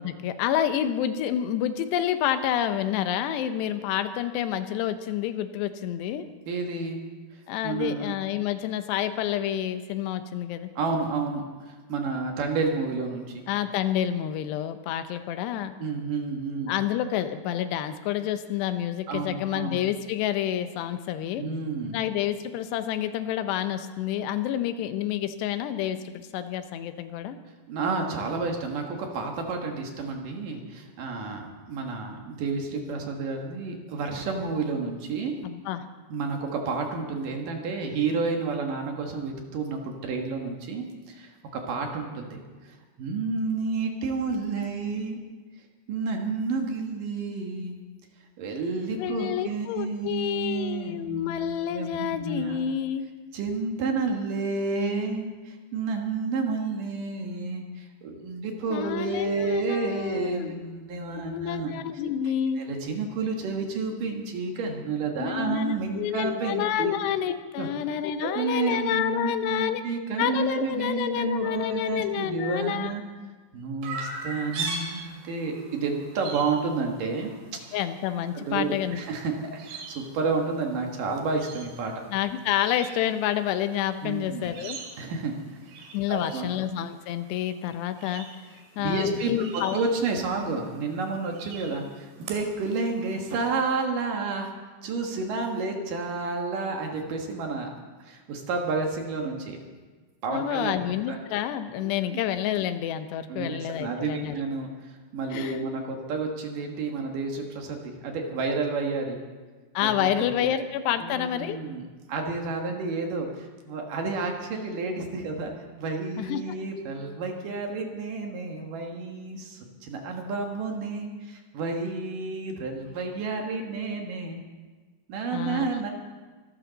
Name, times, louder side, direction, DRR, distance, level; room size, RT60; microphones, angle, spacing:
voice 1, 0.0-6.3 7.5-10.7 13.5-15.7 16.6-21.5 21.9-27.4 35.4-35.8 49.0-53.2 58.7-60.5 61.1-62.6 65.2-69.8 70.2-72.9 77.7-79.0 82.1-84.8 85.9-88.3 88.8-89.8 100.3-104.4 105.3-105.6 109.7-111.6 116.2-116.4 125.3-125.8, left 10 dB, 90° left, 10 dB, 3.0 m, -28 dB
voice 2, 6.5-7.0 7.3-8.1 10.8-13.5 15.8-16.7 19.1-19.8 21.4-22.0 27.7-35.3 36.1-45.2 45.9-47.8 48.4-52.6 53.3-61.7 62.6-66.9 67.6-67.7 68.2-73.0 73.5-77.3 78.3-81.9 84.0-84.5 85.0-85.3 86.1-86.5 88.8-94.5 94.8-97.7 98.0-99.6 100.2-100.8 101.1-101.2 101.8-102.2 103.3-109.2 109.8-109.9 110.4-110.5 111.0-111.8 112.1-115.5 115.8-124.4 125.1-125.9, right 4 dB, 60° right, 2 dB, 2.8 m, -30 dB
Chirp tweet, 73.8-93.5, right 4 dB, 90° right, 4.4 m, -42 dB
24.5 x 13.5 x 4.0 m, 1.4 s
omnidirectional pair, 4.7 m